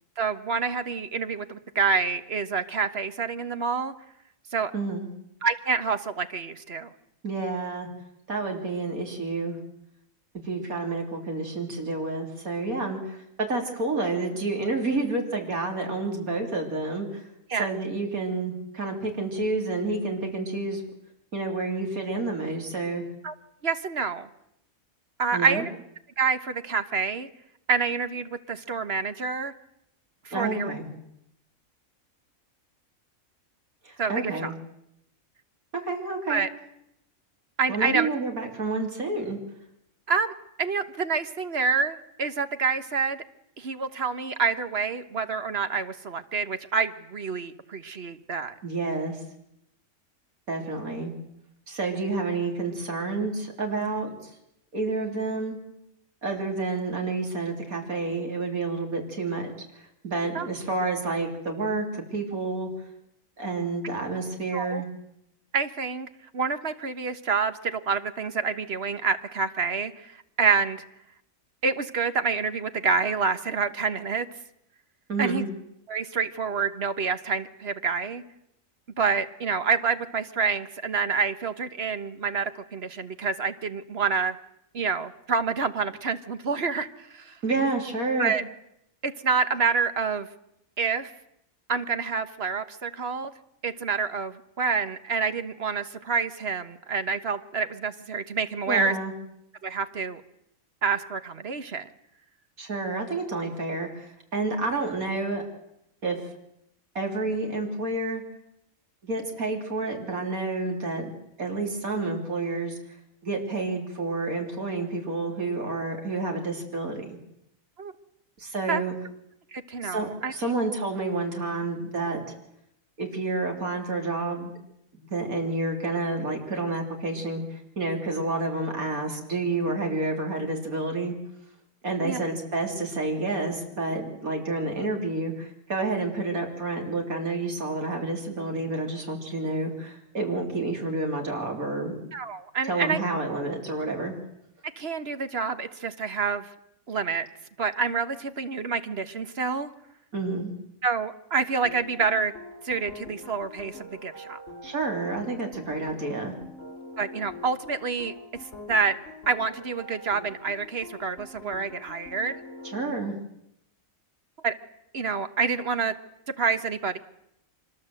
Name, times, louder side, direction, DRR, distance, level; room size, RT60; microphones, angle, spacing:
voice 1, 0.2-3.9 4.5-4.7 5.4-6.9 17.5-17.7 23.2-23.3 23.6-24.3 25.2-25.7 26.2-27.3 27.7-29.5 30.2-30.7 34.0-34.5 36.3-36.5 37.6-38.1 40.1-43.2 43.6-48.5 60.3-60.5 64.5-64.8 65.5-66.1 66.3-70.8 71.6-74.3 75.2-75.4 75.9-78.2 79.0-84.4 84.7-87.4 88.2-88.4 89.0-90.3 90.8-91.1 91.7-93.3 93.6-98.9 99.6-100.2 100.8-101.9 117.8-117.9 118.7-118.8 119.5-120.7 132.0-132.2 142.1-143.0 144.8-146.5 146.9-147.3 147.6-149.7 150.8-152.3 152.6-154.4 157.0-159.0 159.3-162.4 164.4-164.5 164.9-165.9 166.4-167.0, right 5 dB, 50° right, 11 dB, 1.4 m, -27 dB
voice 2, 4.7-5.1 7.2-7.9 8.3-9.6 10.3-17.3 17.6-20.8 21.3-23.0 25.3-25.6 30.3-30.9 33.8-34.5 35.7-36.4 37.7-39.4 48.6-49.2 50.5-51.1 51.7-54.3 54.7-55.6 56.2-59.5 59.8-61.9 62.1-62.9 63.4-64.9 75.1-75.5 87.4-88.3 98.7-99.1 102.6-105.4 106.0-106.2 107.0-108.2 109.0-111.1 111.4-112.8 113.2-117.2 118.4-118.9 119.8-122.2 123.0-124.5 125.0-131.2 131.8-142.0 142.6-144.1 150.1-150.5 154.6-156.3 162.7-163.2, right 3 dB, 85° right, 2 dB, 3.7 m, -29 dB
sound 1, 151.6-162.9, left 2 dB, 60° left, 4.9 m, -44 dB
25.0 x 21.0 x 7.8 m, 0.79 s
omnidirectional pair, 1.5 m